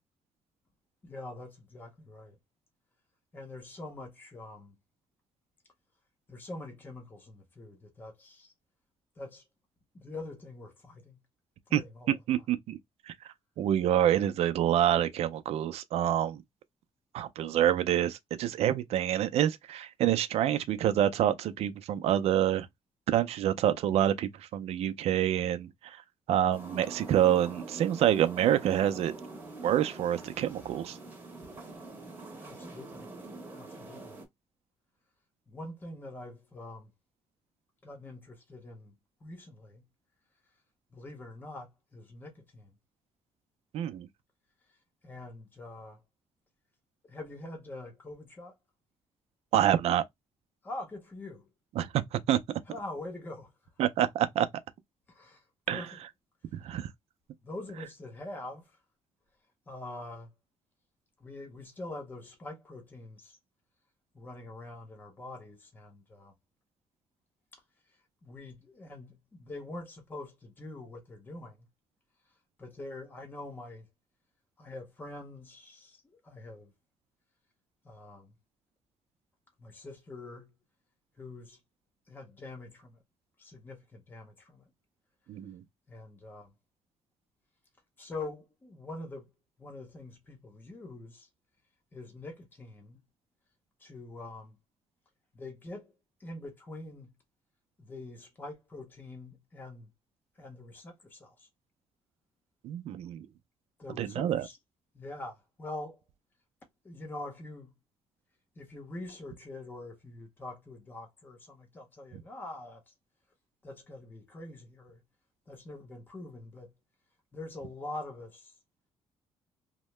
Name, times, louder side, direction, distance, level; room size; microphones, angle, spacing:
voice 1, 1.0-2.4 3.3-4.8 6.3-8.5 9.2-9.4 9.9-11.2 11.7-12.2 32.4-33.1 33.5-34.2 35.5-36.9 37.8-39.0 39.2-39.9 40.9-42.8 45.0-46.0 47.0-48.5 50.6-51.5 52.7-53.5 53.8-53.9 55.1-56.0 57.4-58.6 59.7-60.3 61.2-63.4 64.1-66.3 67.5-67.6 68.2-71.7 72.6-73.9 74.6-76.7 77.8-78.3 79.6-80.5 81.2-81.6 82.1-83.0 83.4-84.6 85.9-86.5 88.0-89.3 89.6-91.3 91.9-93.0 93.8-94.6 95.3-95.9 96.2-97.1 97.8-99.9 100.4-101.5 103.8-104.6 104.9-106.0 106.8-107.7 108.6-112.9 113.6-115.0 115.5-116.7 117.3-118.5, left 2 dB, 15° left, 0.7 m, -44 dB
voice 2, 12.3-12.8 13.1-13.2 13.6-16.4 17.1-22.7 23.1-26.0 26.3-29.1 29.6-31.0 43.7-44.1 49.5-50.0 51.8-52.4 53.8-54.5 55.7-55.9 56.5-56.9 85.3-85.6 102.6-103.3 104.0-104.4, right 11 dB, 65° right, 0.4 m, -27 dB
sound 1, 26.5-34.3, right 2 dB, 15° right, 0.9 m, -45 dB
2.8 x 2.1 x 3.1 m
cardioid pair, 175°, 11 cm